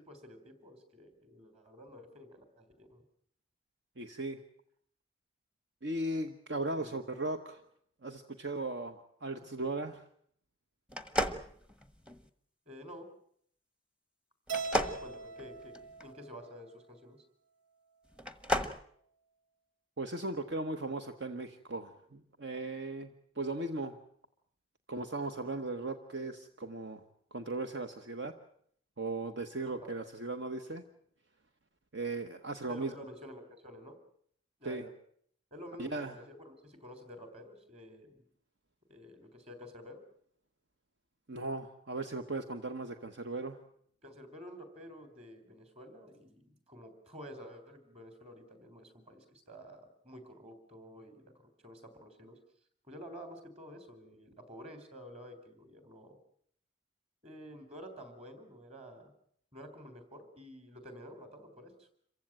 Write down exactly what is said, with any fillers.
tipo de estereotipos que, que la verdad no definen a nadie, ¿no? Y sí. Y hablando sobre rock, ¿has escuchado a Alex Lora? Eh, no. Bueno, ¿qué, qué, ¿en qué se basa en sus canciones? Pues es un rockero muy famoso acá en México. Eh, pues lo mismo, como estábamos hablando del rock, que es como controversia a la sociedad, o decir lo que la sociedad no dice, eh, hace lo mismo. Lo menciona en las canciones, ¿no? Ya, sí. Es lo mismo ya. Que hacía, bueno, no sé si conoces de raperos, eh, eh, lo que hacía Canserbero. No, a ver si me puedes contar más de Canserbero. Canserbero es un rapero de Venezuela y como puedes saber, Venezuela ahorita mismo es un país que está muy corrupto y la corrupción está por los cielos. Pues él hablaba más que todo eso, de la pobreza, hablaba de que el gobierno eh, no era tan bueno, no era, no era como el mejor y lo terminaron matando por eso.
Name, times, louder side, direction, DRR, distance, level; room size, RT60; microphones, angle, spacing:
voice 1, 0.0-3.0 6.8-7.1 12.7-13.1 15.0-15.7 16.0-17.2 29.6-30.0 32.7-34.0 34.6-34.9 35.5-38.2 38.9-40.0 44.0-51.3 51.6-52.4 52.9-56.2 57.2-59.1 59.5-61.9, equal, 30° right, 9 dB, 4.0 m, -50 dB
voice 2, 4.0-4.4 5.8-7.6 8.0-10.0 20.0-23.1 23.4-24.0 24.9-27.0 27.3-28.3 29.0-30.8 31.9-32.9 34.6-34.8 35.8-36.1 41.3-43.6, right 2 dB, 60° right, 8 dB, 1.2 m, -37 dB
sound 1, 10.9-12.3 14.5-16.1 18.1-18.8, equal, 5° right, 1.0 m, -33 dB
Keyboard (musical), 14.5-16.8, right 4 dB, 80° right, 2.0 m, -41 dB
27.0 x 15.5 x 9.0 m, 0.66 s
head